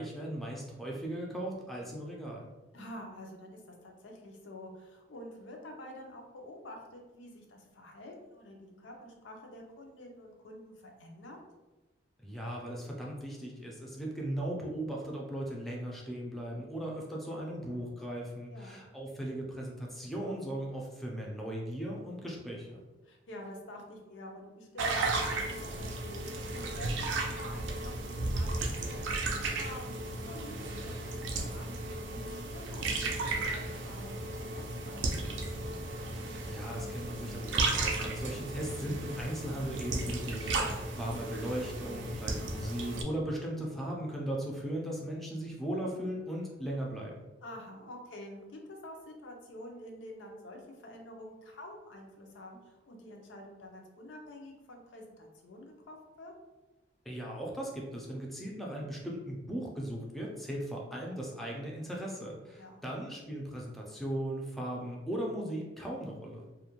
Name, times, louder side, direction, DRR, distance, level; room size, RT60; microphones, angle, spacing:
voice 1, 0.0-2.5 12.2-22.8 36.2-47.2 57.1-66.4, right 1 dB, ahead, -2 dB, 0.4 m, -38 dB
voice 2, 2.7-11.4 18.5-18.8 23.0-29.1 29.6-34.1 34.5-35.5 40.5-40.8 47.4-56.3 62.6-62.8, left 1 dB, 90° left, 1 dB, 0.5 m, -48 dB
sound 1, 24.8-43.0, right 2 dB, 75° right, 0.4 m, -34 dB
2.4 x 2.1 x 2.9 m, 1.1 s
head